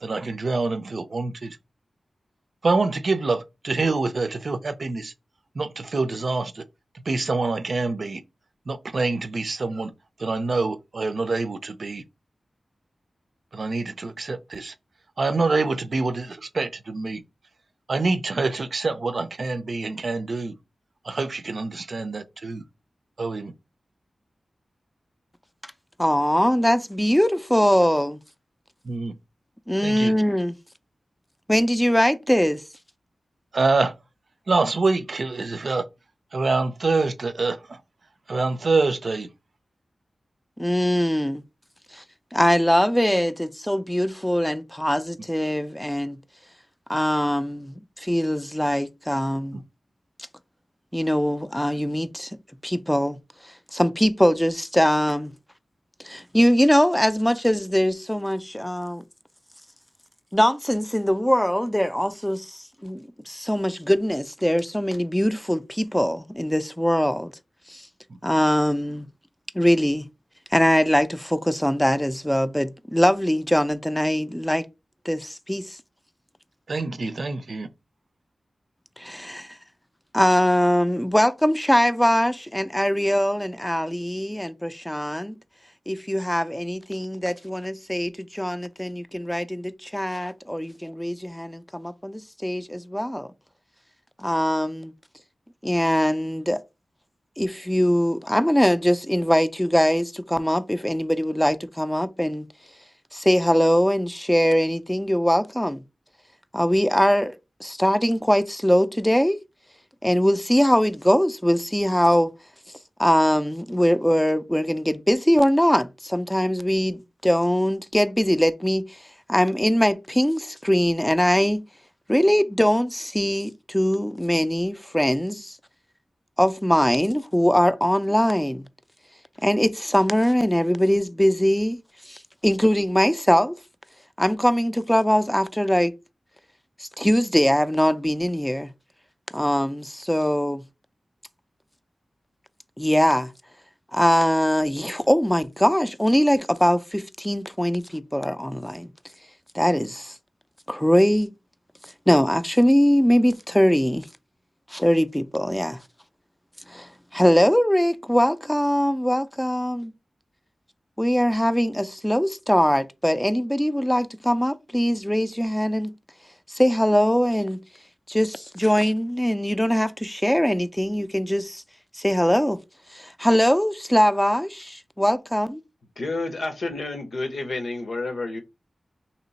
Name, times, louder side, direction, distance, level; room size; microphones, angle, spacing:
voice 1, 0.0-1.6 2.6-5.1 5.5-6.6 7.1-8.2 8.7-9.9 10.2-12.0 13.5-14.7 15.2-17.2 17.9-20.5 21.0-22.6 23.2-23.5 28.8-29.1 29.8-30.1 33.5-33.9 34.5-35.9 36.3-37.8 38.3-39.3 49.5-49.6 76.7-77.7, right 3 dB, 65° right, 0.5 m, -25 dB
voice 2, 26.0-28.2 29.7-30.5 31.5-32.6 40.6-41.4 41.9-42.0 42.3-46.2 46.9-49.6 50.9-52.3 52.6-53.2 53.4-55.3 56.0-59.0 60.3-67.3 67.7-67.9 68.2-69.1 69.5-70.1 70.5-74.7 75.1-75.8 79.0-79.6 80.1-85.3 85.9-93.3 94.2-94.9 95.6-96.6 97.4-102.5 103.1-105.8 106.5-107.3 107.6-109.4 110.0-112.3 113.0-119.0 119.3-121.7 122.1-125.6 126.4-128.7 129.4-131.8 132.1-133.6 134.2-135.9 136.8-138.7 139.3-140.6 142.8-143.3 143.9-148.9 149.5-150.1 150.7-151.3 152.1-154.1 154.7-155.8 156.7-159.9 161.0-166.0 166.5-167.6 168.1-171.6 171.9-172.6 172.9-175.6, equal, 5° left, 0.5 m, -22 dB
voice 3, 176.0-178.4, left 2 dB, 75° left, 0.8 m, -29 dB
3.0 x 2.9 x 4.1 m
cardioid pair, 45°, 0 cm